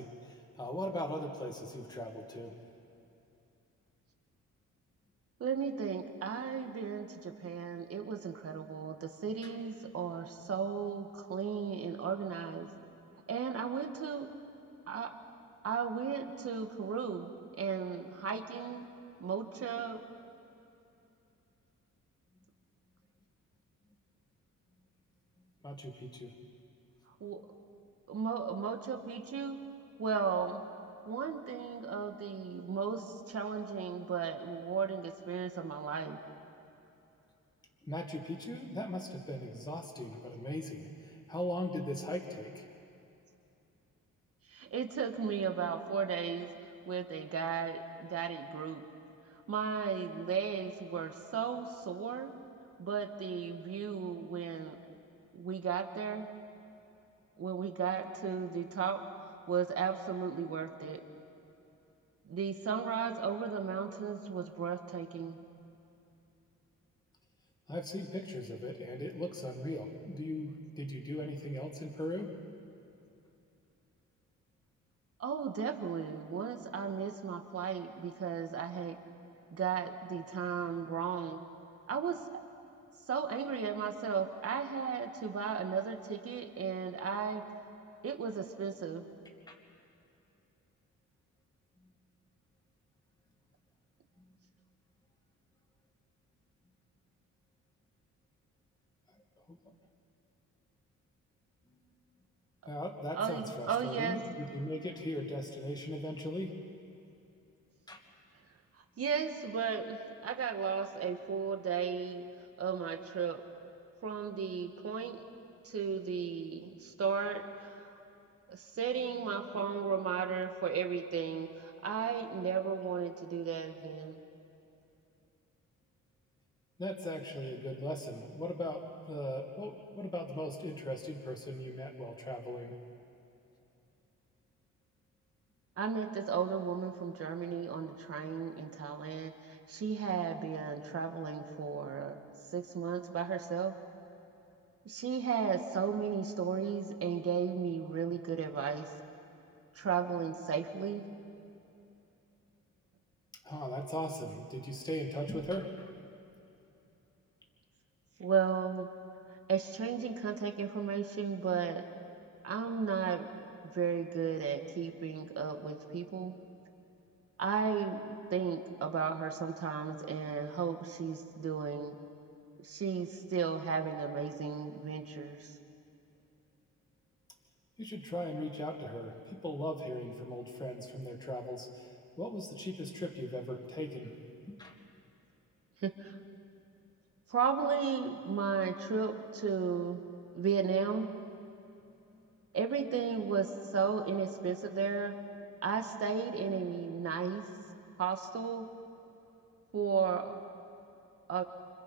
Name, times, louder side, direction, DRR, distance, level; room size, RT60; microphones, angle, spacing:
voice 1, 0.0-2.6 9.4-9.6 25.6-26.3 37.8-42.7 67.7-72.3 89.5-89.6 99.5-99.6 101.7-101.8 102.7-106.5 107.9-108.0 126.8-132.8 153.4-155.9 177.8-181.9 182.2-184.2 184.5-184.8, equal, 15° left, 2 dB, 2.2 m, -39 dB
voice 2, 5.4-12.7 13.3-14.3 14.9-15.1 15.6-17.3 17.6-18.8 19.2-20.0 27.2-27.4 28.1-29.6 30.0-30.6 31.0-36.2 44.5-46.5 46.9-48.8 49.5-52.3 52.8-54.8 55.3-56.3 57.4-59.0 59.5-61.0 62.3-65.4 75.2-79.0 79.5-81.4 81.9-82.4 83.1-87.4 88.0-89.0 103.1-104.2 109.0-112.2 112.6-113.4 114.0-115.2 115.6-117.8 118.5-124.2 135.8-142.2 142.5-143.7 144.8-148.9 149.7-151.0 158.2-158.9 159.5-161.8 162.4-163.3 163.7-166.3 167.4-171.9 172.6-175.6 185.8-186.1 187.3-190.0 190.3-191.1 192.5-195.2 195.6-197.4 198.0-198.7 199.7-200.3 201.3-201.4, right 6 dB, 50° right, 5 dB, 1.7 m, -35 dB
28.5 x 26.5 x 5.5 m, 2.8 s
wide cardioid pair, 160°, 31 cm